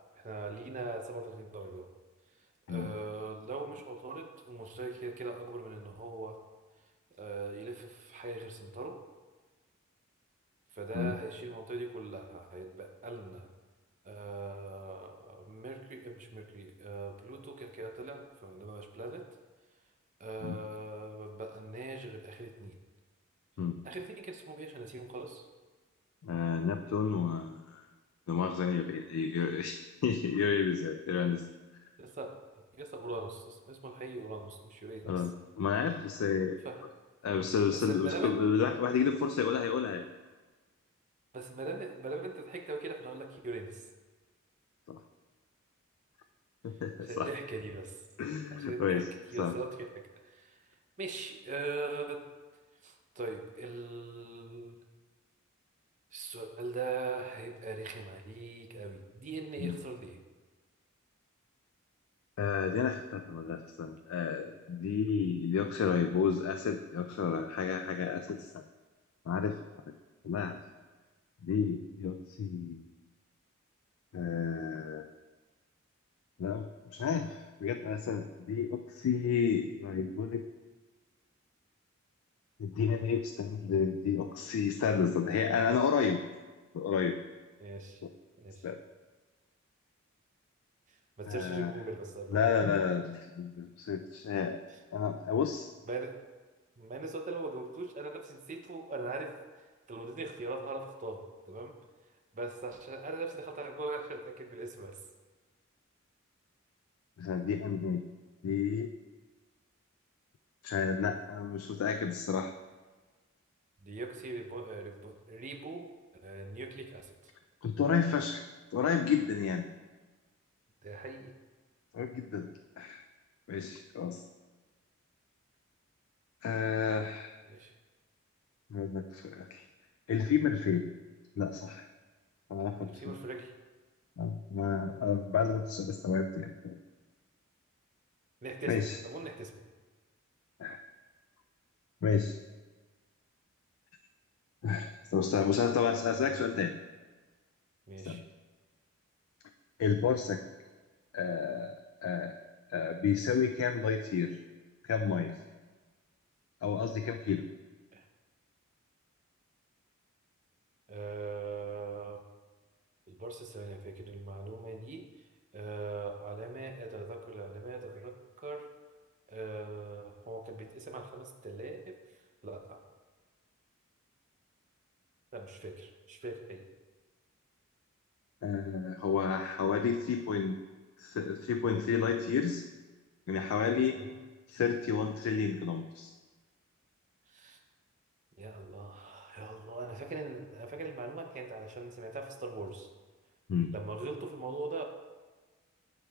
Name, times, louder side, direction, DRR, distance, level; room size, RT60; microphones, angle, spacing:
voice 1, 0.1-1.9 2.7-6.4 7.2-9.0 10.7-13.5 14.0-19.3 20.2-22.7 23.8-25.5 32.0-32.4 32.8-35.1 36.6-36.8 37.7-38.4 41.3-43.8 47.0-48.0 48.5-49.0 49.3-50.6 51.0-52.2 52.8-54.8 56.1-60.2 87.6-88.0 88.4-88.7 90.9-92.5 95.9-96.2 96.8-101.7 102.3-105.0 113.8-116.0 116.2-117.1 120.8-121.3 127.5-127.7 132.8-133.5 138.4-139.5 146.2-146.4 147.9-148.2 157.9-158.0 160.9-162.2 163.1-165.0 165.5-168.7 169.3-172.0 172.4-172.8 175.3-176.6 184.0-184.1 187.3-187.6 188.4-192.9 193.7-194.8, right 3 dB, 35° right, 4 dB, 0.6 m, -41 dB
voice 2, 26.2-27.8 28.3-31.5 35.1-36.6 37.2-40.1 44.9-45.0 46.6-47.3 48.2-49.1 49.3-49.6 59.6-59.8 62.4-68.6 69.3-69.6 70.2-70.6 71.4-72.8 74.1-75.1 76.4-80.4 82.6-86.2 86.7-87.2 88.6-88.8 91.3-91.7 92.3-94.6 94.9-95.7 107.2-108.0 108.4-108.9 110.6-112.5 117.6-118.5 118.7-119.6 121.9-122.5 122.8-123.0 123.5-124.2 126.4-127.4 128.7-129.7 130.1-130.9 131.4-131.9 132.5-133.2 134.2-136.8 138.7-139.0 140.6-140.8 142.0-142.4 144.6-146.7 148.0-148.2 149.8-150.4 151.1-151.7 152.0-152.3 152.7-154.4 154.8-155.4 156.6-157.5 178.4-180.6 181.0-182.6 183.3-184.0 184.5-186.1 193.5-193.7, left 6 dB, 90° left, 6 dB, 0.3 m, -31 dB
10.0 x 4.7 x 2.3 m, 1.3 s
head